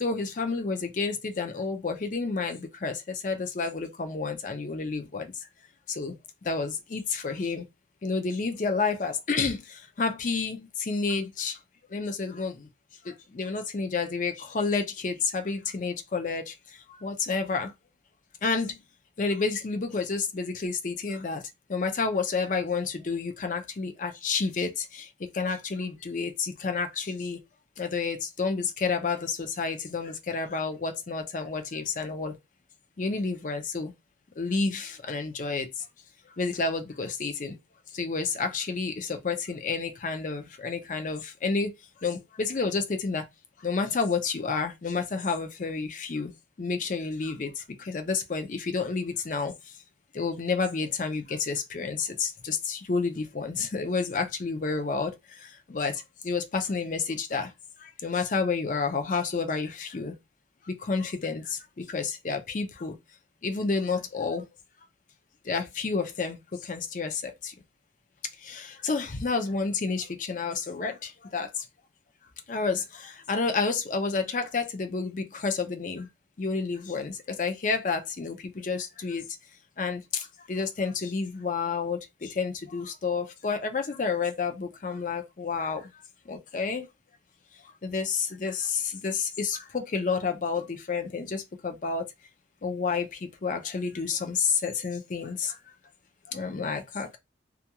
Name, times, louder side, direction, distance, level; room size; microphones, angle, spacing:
voice 1, 0.0-5.3 6.0-6.1 6.5-7.6 8.0-9.6 10.0-11.5 11.9-12.5 13.1-16.5 17.0-17.7 18.4-18.7 19.2-21.4 21.7-25.0 25.3-27.4 27.8-32.3 33.0-33.9 34.4-35.7 36.4-37.5 37.9-41.7 42.0-43.2 43.6-46.3 46.6-47.5 47.8-49.5 50.1-55.1 55.7-55.9 56.2-57.5 58.0-60.1 60.9-61.6 61.9-62.9 63.4-64.4 65.5-66.4 66.6-67.5 68.5-71.5 72.5-76.1 76.4-78.4 78.6-79.2 79.8-85.8 86.3-86.9 87.8-92.0 92.6-93.1 93.4-95.5 96.3-97.2, left 4 dB, 45° left, 0.5 m, -30 dB
2.3 x 2.2 x 2.8 m
head